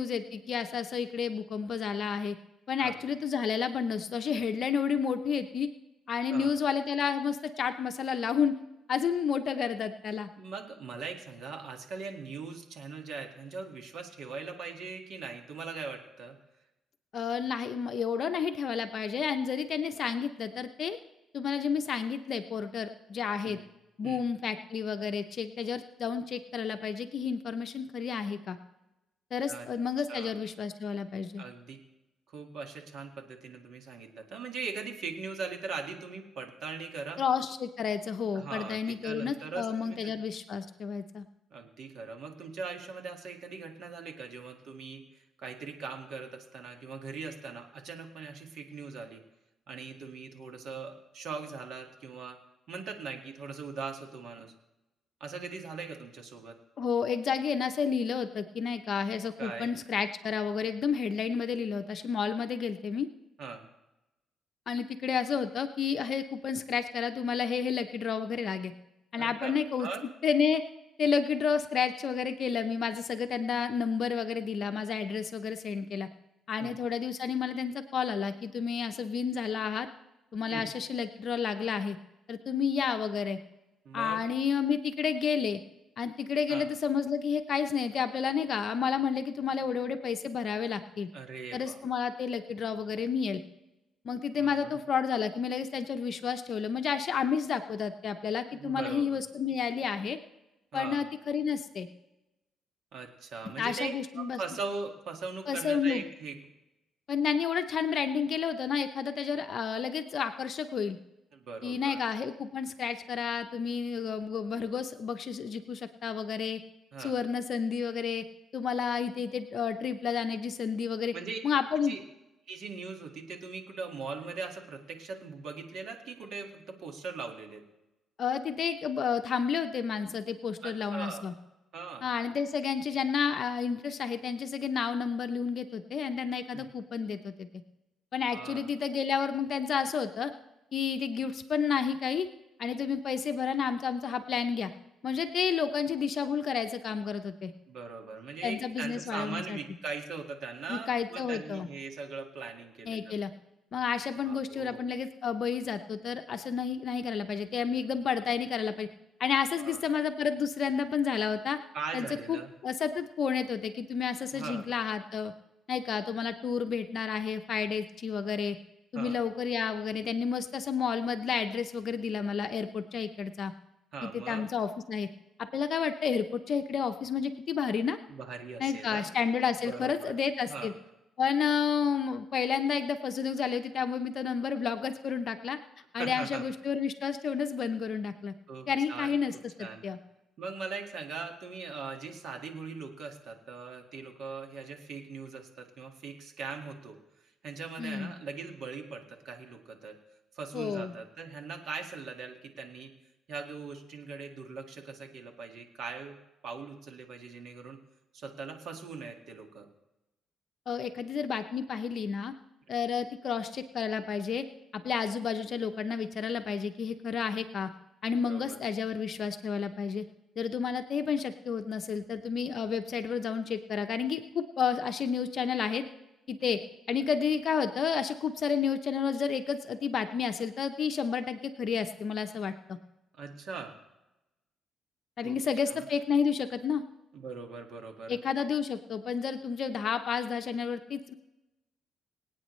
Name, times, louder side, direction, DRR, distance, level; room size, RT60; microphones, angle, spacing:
voice 1, 0.0-2.4 2.7-5.7 6.1-8.6 8.9-10.3 17.1-21.0 21.3-23.6 24.0-28.6 29.3-31.4 37.2-41.2 56.8-63.1 64.7-68.7 69.1-69.9 70.2-70.6 71.0-76.1 76.5-79.9 80.3-82.0 82.3-83.4 83.9-85.6 86.0-91.1 91.5-93.4 94.0-100.2 100.7-101.9 103.6-104.4 105.5-106.0 107.1-111.0 111.6-116.6 117.0-118.2 118.5-121.1 121.4-121.9 128.2-131.3 132.0-137.5 138.1-140.3 140.7-142.3 142.6-144.7 145.0-147.5 148.4-149.6 150.7-151.7 152.9-153.3 153.7-158.9 159.2-161.6 161.9-162.4 162.6-165.3 165.7-168.6 168.9-173.5 174.0-175.1 175.4-178.0 178.6-180.7 181.2-185.6 185.9-188.3 188.7-189.3 189.6-190.0 197.8-198.1 200.5-200.9 210.7-212.3 212.7-214.4 214.7-217.7 218.0-220.0 220.4-225.9 226.3-226.6 226.9-232.8 235.2-236.8 238.1-241.1, left 6 dB, 60° left, 7 dB, 0.7 m, -31 dB
voice 2, 10.4-16.4 23.4-23.6 24.0-24.2 29.5-29.7 30.1-30.4 31.4-31.8 32.3-37.2 38.3-40.1 41.5-49.2 49.7-52.4 52.7-54.5 55.2-56.5 59.4-59.7 63.4-63.7 69.2-70.0 76.6-76.8 80.5-80.7 83.9-84.2 86.5-86.7 91.1-91.8 94.3-94.8 98.5-99.2 100.7-101.0 102.9-106.4 111.3-112.0 116.9-117.1 121.1-121.4 121.8-122.0 122.5-127.6 130.6-131.3 131.7-132.1 136.5-136.7 138.3-138.7 147.7-153.1 154.2-154.8 159.6-159.8 161.7-162.5 164.3-164.6 169.0-169.2 173.9-174.4 178.1-179.1 179.6-180.1 180.5-180.7 186.0-186.4 188.5-189.2 189.6-189.8 190.4-197.0 197.4-200.0 200.3-202.9 203.3-206.2 206.4-207.8 208.1-209.7 218.2-218.6 233.2-233.7 235.2-235.4 235.7-235.9 237.1-238.2, right 4 dB, 70° right, 4 dB, 1.9 m, -40 dB
24.0 x 8.8 x 3.2 m, 0.97 s
cardioid pair, 90°, 0 cm